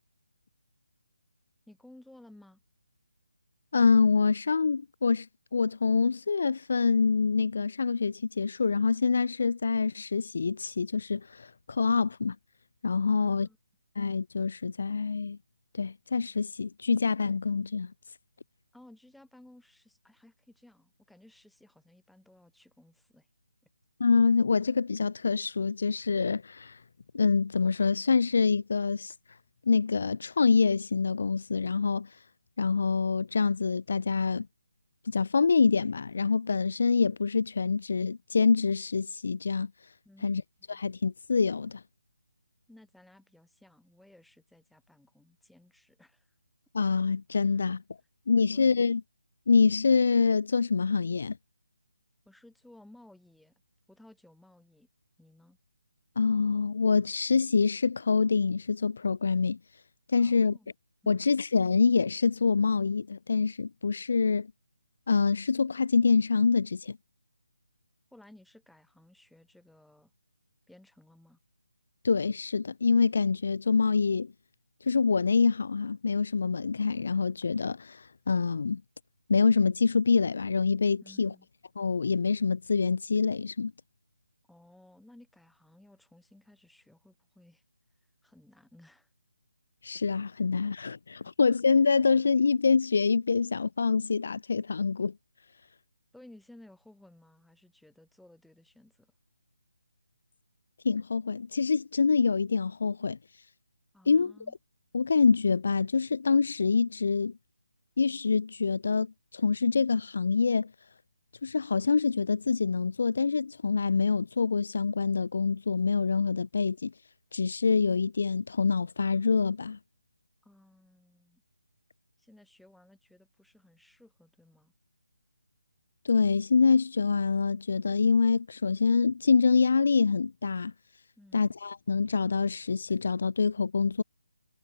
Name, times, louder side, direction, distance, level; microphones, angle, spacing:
voice 1, 1.7-2.6 13.1-13.6 18.7-23.3 40.0-40.8 42.7-46.3 47.5-47.7 48.4-48.9 52.2-53.6 53.9-54.9 55.2-55.6 60.2-60.7 68.1-70.1 70.7-71.4 81.0-81.5 84.5-87.6 88.2-89.1 96.1-99.1 103.9-104.6 120.4-121.4 122.2-124.7 131.2-131.5, left 1 dB, ahead, 6.6 m, -57 dB
voice 2, 3.7-5.3 5.5-12.4 12.8-13.5 14.0-15.4 15.7-17.9 24.0-26.8 27.1-29.1 29.7-32.2 32.6-34.5 35.1-39.7 40.2-40.4 40.7-41.8 46.7-47.8 48.3-49.0 49.5-51.4 56.2-59.6 60.1-60.5 61.1-64.5 65.1-67.0 72.0-74.3 74.8-78.8 79.3-81.3 81.8-83.7 89.8-95.1 100.8-103.2 104.1-104.3 104.9-107.3 108.0-110.7 111.4-116.9 117.3-119.8 126.0-130.7 131.3-134.0, left 5 dB, 60° left, 0.4 m, -26 dB
figure-of-eight pair, 155°, 0 cm